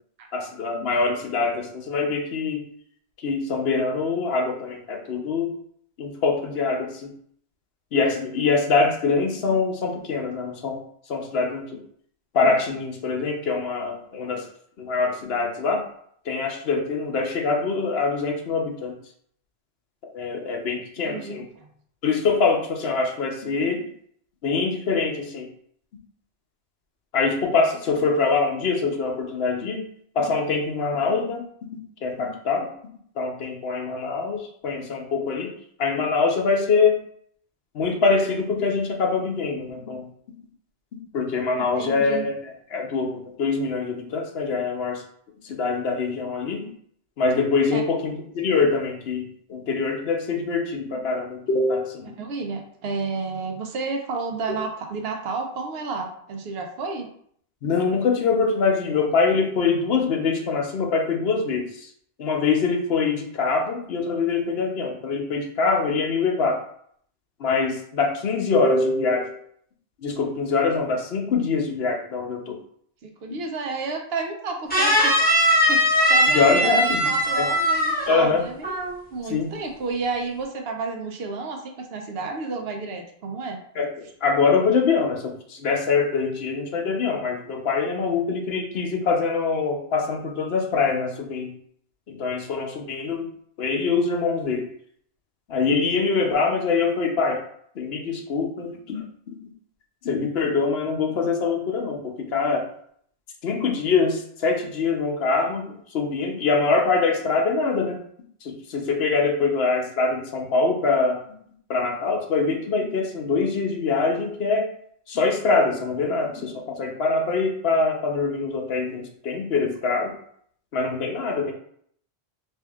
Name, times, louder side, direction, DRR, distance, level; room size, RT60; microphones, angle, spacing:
voice 1, 0.3-2.6 3.2-5.6 6.0-7.1 7.9-10.8 11.1-11.8 12.3-14.4 14.8-15.8 16.3-19.0 20.1-21.4 22.0-23.8 24.4-25.5 27.1-29.8 30.2-31.4 32.0-32.7 33.2-35.5 35.8-37.0 37.7-40.1 41.1-42.3 42.7-45.0 45.4-46.7 47.2-52.1 54.5-54.6 57.6-61.9 62.2-66.6 67.4-69.4 70.0-72.6 76.3-77.5 78.1-78.4 79.3-79.5 83.8-91.5 92.1-93.3 93.6-94.7 95.5-97.4 97.8-99.1 100.0-102.7 103.4-108.0 108.4-111.2 111.7-114.7 115.1-120.1 120.7-121.5, left 4 dB, 70° left, 2 dB, 0.9 m, -24 dB
voice 2, 21.0-21.7 41.5-42.3 47.7-47.8 52.2-57.1 73.0-78.7 79.1-83.6, right 4 dB, 70° right, 3 dB, 0.8 m, -31 dB
sound 1, 74.7-78.3 78.6-79.0, equal, 10° left, 0.9 m, -20 dB
4.4 x 2.6 x 2.3 m, 0.64 s
omnidirectional pair, 1.1 m